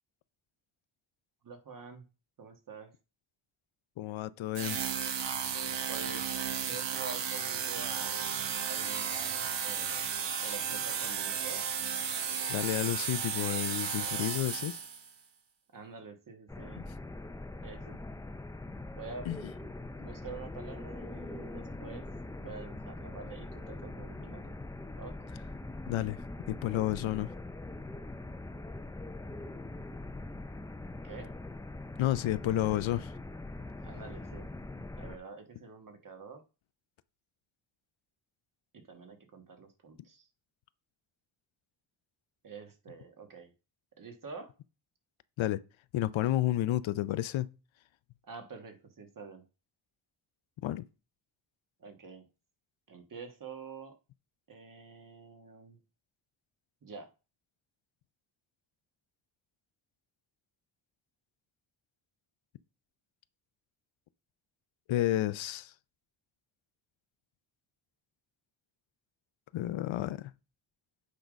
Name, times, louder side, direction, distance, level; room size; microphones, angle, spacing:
voice 1, 1.4-2.0 2.4-2.9 5.9-6.2 6.6-10.1 10.4-11.6 15.7-16.8 17.6-18.0 18.9-19.3 20.0-22.1 22.4-24.6 25.0-25.2 31.0-31.3 33.8-34.5 35.0-36.4 38.7-40.3 42.4-43.5 44.0-44.5 48.2-49.4 51.8-52.2 52.9-53.9 54.5-55.8 56.8-57.1, right 5 dB, 45° right, 1.6 m, -47 dB
voice 2, 4.0-4.8 12.5-14.8 19.3-19.5 25.9-26.2 26.5-27.3 32.0-33.1 45.4-45.6 45.9-47.5 50.6-50.8 64.9-65.7 69.5-70.3, left 14 dB, 80° left, 0.6 m, -31 dB
sound 1, 4.5-15.1, right 7 dB, 65° right, 1.2 m, -34 dB
sound 2, 16.5-35.2, left 2 dB, 10° left, 0.4 m, -42 dB
8.3 x 3.9 x 5.1 m
cardioid pair, 105°, 46 cm